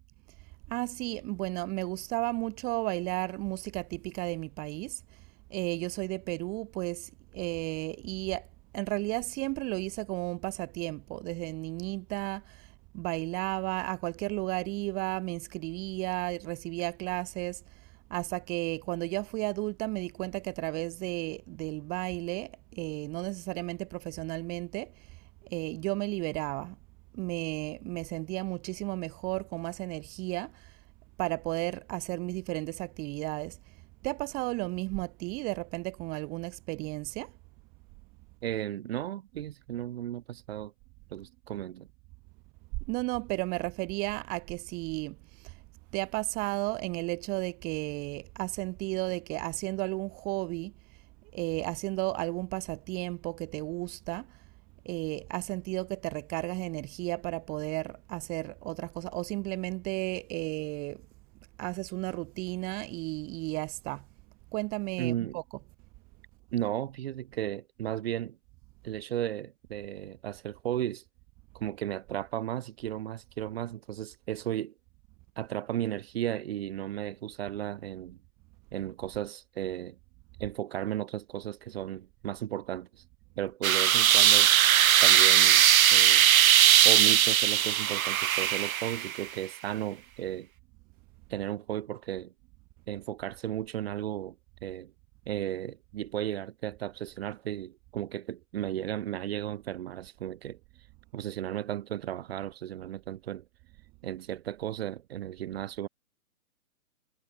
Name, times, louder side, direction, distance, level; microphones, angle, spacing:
voice 1, 0.7-4.9 5.5-8.4 8.7-12.4 12.9-17.6 18.1-24.9 25.5-26.7 27.1-30.5 31.2-33.5 34.0-37.3 42.9-45.1 45.9-50.7 51.3-54.3 54.8-61.0 61.6-64.0 64.5-65.4, right 27 dB, 20° right, 1.7 m, -33 dB
voice 2, 38.4-40.7 41.1-41.9 65.0-65.4 66.5-68.4 68.8-71.0 71.5-74.7 75.4-78.2 78.7-80.0 80.4-83.0 83.4-84.5 85.0-86.3 86.8-90.5 91.3-92.3 92.9-94.4 94.6-94.9 95.3-100.6 101.1-103.4 104.0-105.9, right 12 dB, 45° right, 2.0 m, -35 dB
sound 1, 83.6-89.3, right 11 dB, 70° right, 0.7 m, -20 dB
hypercardioid pair, 150°, 44 cm